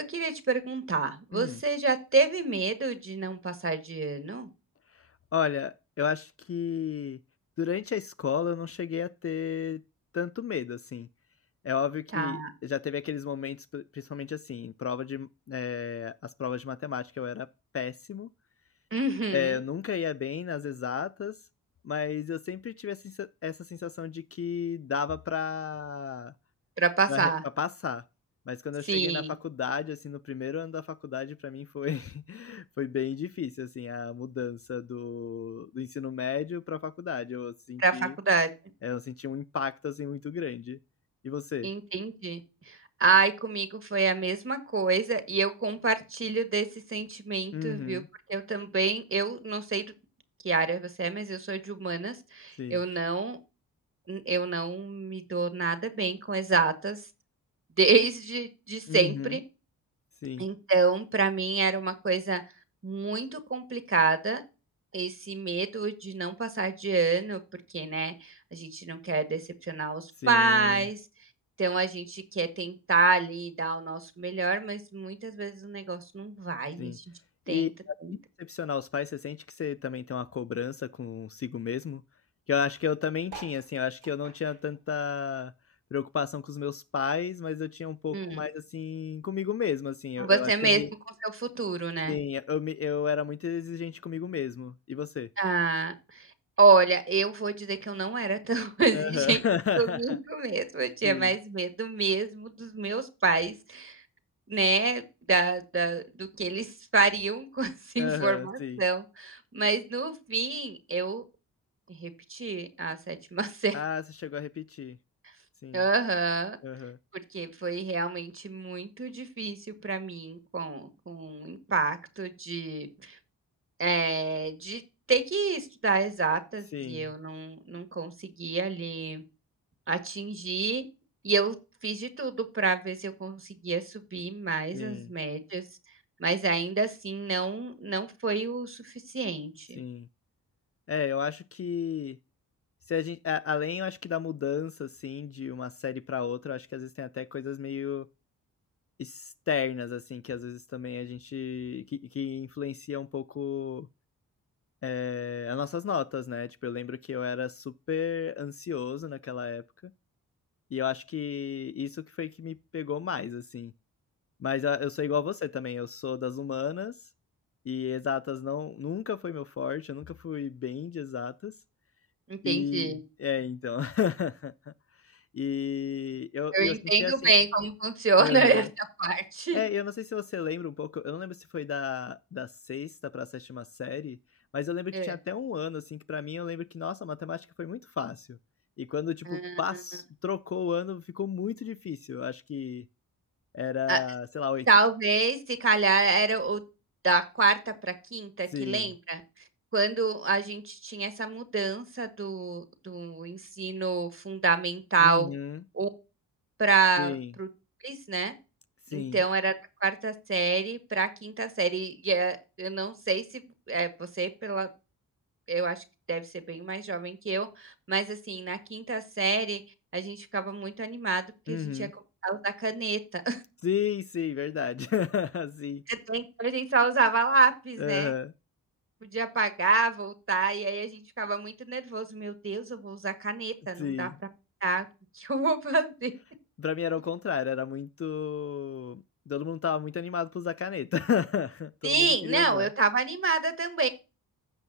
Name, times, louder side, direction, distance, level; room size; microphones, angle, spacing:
voice 1, 0.0-4.5 12.1-12.5 18.9-19.5 26.8-27.4 28.9-29.3 37.8-38.5 41.6-42.4 42.7-48.0 48.3-49.8 50.4-53.4 54.1-57.0 57.8-59.4 60.4-62.4 62.8-64.4 64.9-67.4 67.7-71.0 71.6-77.0 77.5-77.7 78.0-78.1 88.1-88.4 90.2-90.8 91.2-92.2 95.4-96.3 96.6-99.4 99.8-104.0 104.5-105.0 105.3-111.2 111.9-113.8 115.7-116.6 117.3-119.6 119.8-123.2 123.8-124.8 125.1-129.2 129.9-130.9 131.2-131.5 131.8-135.6 136.2-139.8 172.3-173.0 176.5-179.6 184.9-185.2 189.3-189.6 193.9-194.0 194.7-196.6 197.0-199.2 199.7-205.3 205.7-205.9 206.6-207.5 207.8-208.3 208.9-209.5 209.8-213.2 213.7-214.7 215.5-219.6 219.9-223.4 225.9-228.1 229.1-234.1 234.6-234.9 235.2-236.1 241.8-243.9, right 4 dB, 35° right, 1.9 m, -28 dB
voice 2, 5.3-7.2 7.6-9.8 10.1-11.1 11.6-17.5 17.7-18.3 19.3-21.4 21.8-26.3 27.1-27.3 27.6-28.0 28.5-38.1 38.8-40.8 41.2-41.7 47.5-48.1 52.6-52.8 58.9-59.4 60.2-60.4 70.2-70.8 76.8-77.0 77.5-77.9 78.4-82.0 82.5-85.5 85.9-90.9 92.0-95.3 98.9-100.2 101.0-101.3 108.0-108.8 113.7-115.0 115.6-115.8 116.6-117.0 126.7-127.1 134.7-135.1 139.8-140.1 140.9-142.2 142.9-148.1 149.0-153.9 154.8-159.9 160.7-163.7 164.4-167.1 167.7-171.6 172.4-174.5 175.0-177.1 178.2-178.7 179.5-184.2 184.5-188.4 188.8-192.8 193.5-194.7 198.5-198.9 205.0-205.6 207.0-207.3 208.9-209.2 221.5-221.9 223.6-225.8 227.8-228.3 233.8-234.2 236.6-242.7, left 8 dB, 40° left, 0.4 m, -32 dB
sound 1, 83.2-86.0 86.3-87.9 88.4-88.5 88.6-88.7 88.9-89.3 90.1-90.2, right 4 dB, 85° right, 3.9 m, -49 dB
15.5 x 5.4 x 2.8 m
cardioid pair, 55°, 37 cm